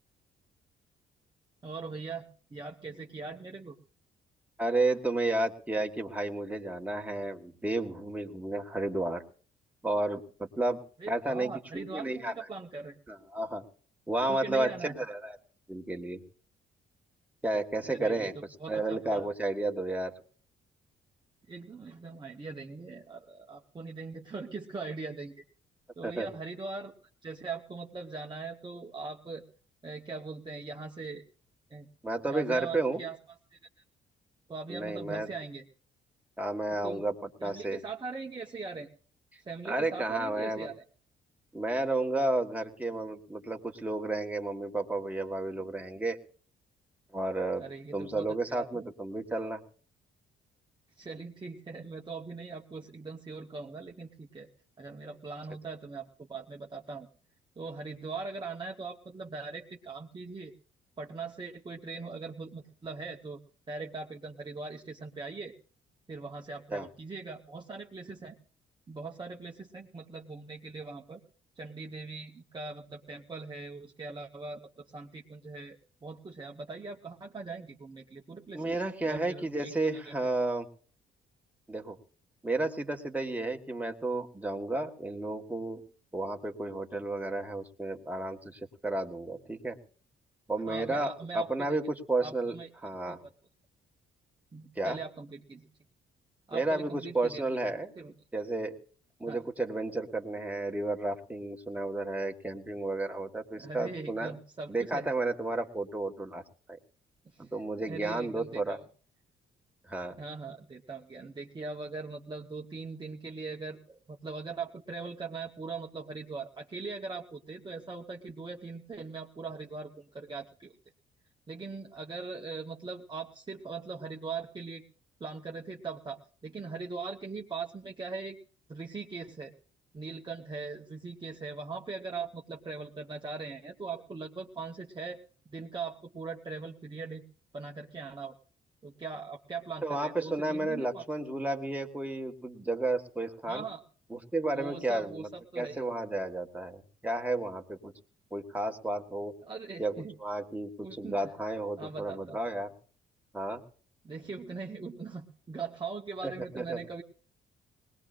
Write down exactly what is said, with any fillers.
और भैया, याद कैसे किया आज मेरे को? अरे तुम्हें याद किया कि भाई मुझे जाना है देवभूमि घूमने हरिद्वार। और मतलब अरे ऐसा नहीं कि वाह, छू के हरिद्वार नहीं घूमने का आना प्लान कर रहे हैं। है। हाँ हाँ। वहाँ छू के मतलब नहीं अच्छे आना से है। रहना है दिन के लिए। क्या कैसे चलिए, ये करें, तो कुछ बहुत अच्छा ट्रैवल का प्लान। कुछ आइडिया दो यार। एकदम एकदम आइडिया देंगे, और आपको नहीं देंगे तो और किसको आइडिया देंगे। तो भैया, हरिद्वार जैसे आपको मतलब जाना है तो आप अ, क्या बोलते हैं यहाँ से अ, मैं तो अभी घर पे गाजियाबाद हूँ। के आसपास से अगर जाते हैं, तो अभी आप नहीं मतलब घर मैं। से आएंगे। हाँ मैं तो आऊंगा पटना फैमिली से। के साथ आ रहे हैं कि ऐसे ही आ रहे हैं? फैमिली के अरे साथ आ रहे कहाँ हैं कि ऐसे ही आ मैं। रहे हैं? मैं रहूंगा और घर के मम- मतलब कुछ लोग रहेंगे, मम्मी पापा भैया भाभी लोग रहेंगे। और अ, अरे ये तुम तो सब बहुत लोग के अच्छा साथ में है। तो तुम भी चलना। चलिए ठीक है, मैं तो अभी नहीं आपको एकदम श्योर कहूंगा, लेकिन ठीक है। अगर मेरा प्लान अच्छा होता अच्छा। है तो मैं आपको बाद में बताता हूँ। तो हरिद्वार अगर आना है तो आप मतलब डायरेक्ट एक काम कीजिए। पटना से कोई ट्रेन हो अगर हो- मतलब है तो डायरेक्ट आप एकदम हरिद्वार स्टेशन पे आइए। फिर वहां से आप अच्छा ड्रॉप कीजिएगा। बहुत सारे प्लेसेस हैं। बहुत सारे प्लेसेस हैं मतलब घूमने के लिए वहां पर। चंडी देवी का मतलब टेम्पल है, उसके अलावा मतलब शांति कुंज है। बहुत कुछ है। आप बताइए, आप कहाँ कहाँ जाएंगे घूमने के लिए? पूरे प्लेसेस मेरा क्या हर है जगह कि को एक जैसे दो जगह पे। अ, देखो, मेरा सीधा सीधा ये है कि मैं तो जाऊंगा इन लोगों को वहां पे कोई होटल वगैरह है उसमें आराम से शिफ्ट करा दूंगा, ठीक है। और हाँ, मैं मेरा मैं आपको अपना भी देखिए, कुछ आपको पर्सनल। मैं हाँ। एक बात बोलता हूँ, क्या। पहले आप कंप्लीट कीजिए, ठीक है। आप मेरा पहले भी कुछ कंप्लीट कीजिए पर्सनल है। फिर मुझे। जैसे मुझे हाँ। कुछ एडवेंचर करने हैं, रिवर राफ्टिंग सुना है उधर है, कैंपिंग वगैरह होता है तो इसका अरे सुना है। एकदम सब कुछ देखा है। था मैंने तुम्हारा फोटो वोटो लास्ट टाइम, तो मुझे अरे ज्ञान दो एकदम देखा थोड़ा। हूँ। हाँ। हाँ हाँ, देता हूँ ज्ञान। देखिए, अब अगर मतलब दो तीन दिन के लिए अगर मतलब अगर आपको ट्रेवल करना है पूरा मतलब हरिद्वार अकेले अगर आप होते तो ऐसा होता कि दो या तीन दिन में आप पूरा हरिद्वार घूम करके आ चुके होते। लेकिन अगर अ, मतलब आप सिर्फ मतलब हरिद्वार के लिए प्लान कर रहे थे तब था। लेकिन हरिद्वार के ही पास में क्या है, एक ऋषिकेश है। नीलकंठ है, ऋषिकेश है। वहां पे अगर आप मतलब ट्रेवल करना चाह रहे हैं तो आपको लगभग पाँच से छह दिन का आपको पूरा ट्रेवल पीरियड बना करके आना हो। तो क्या आप क्या प्लान तो कर वहां रहे हैं? पे दो से सुना है तीन मैंने दिन या पाँच? लक्ष्मण झूला भी है, कोई कुछ जगह कोई हाँ स्थान। हाँ, उसके बारे में वो क्या, सब वो मतलब सब तो है कैसे ही। वहां जाया जाता है, क्या है वहां पे कुछ कोई खास बात हो अरे या कुछ वहां की कुछ उतना, गाथाएं हो तो हाँ थोड़ा बताता हूँ। बताओ यार। हाँ। देखिए, उतने उतना गाथाओं के बारे में तो मैंने कभी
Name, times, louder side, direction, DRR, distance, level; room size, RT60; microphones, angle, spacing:
voice 1, 1.6-3.8 11.0-13.0 14.3-14.9 17.9-18.3 18.6-19.2 21.5-25.3 26.0-26.9 27.2-29.4 29.8-31.2 31.7-31.9 32.3-33.2 33.5-33.6 34.5-35.6 36.8-37.0 37.4-38.9 39.4-40.8 47.6-48.9 51.0-54.5 54.8-57.1 57.6-60.5 61.0-63.4 63.7-65.5 66.1-68.4 68.9-71.2 71.6-78.7 79.0-80.2 90.7-91.8 92.2-92.7 93.1-93.3 94.5-95.7 96.5-97.4 98.0-98.1 99.3-99.4 103.6-105.1 107.4-108.8 110.2-120.7 121.5-124.8 125.2-128.4 128.7-129.5 129.9-135.2 135.5-137.2 137.5-138.3 138.8-141.0 143.5-143.8 144.6-145.8 149.4-150.1 150.8-151.3 151.8-152.4 154.0-157.0, right 4 dB, 25° right, 0 dB, 1.0 m, -41 dB
voice 2, 4.6-9.2 9.8-10.8 11.1-12.4 13.1-13.6 14.1-15.4 15.7-16.2 17.4-18.3 18.7-20.1 26.0-26.3 32.0-33.0 34.7-35.3 36.4-37.1 37.4-37.8 39.6-40.7 41.5-46.2 47.1-47.6 47.9-49.6 66.7-66.9 78.5-80.7 81.7-82.0 82.4-85.8 86.1-89.8 90.5-92.6 92.8-93.2 94.7-95.0 96.5-97.9 98.3-98.8 99.2-104.3 104.7-106.4 106.7-106.8 107.4-108.8 109.9-110.2 139.8-143.6 144.1-145.3 145.5-147.9 148.3-149.3 149.8-152.7 153.3-153.6 156.2-156.8, right 2 dB, 10° right, 3 dB, 1.7 m, -32 dB
20.0 x 19.5 x 2.5 m, 0.43 s
cardioid pair, 90°, 20 cm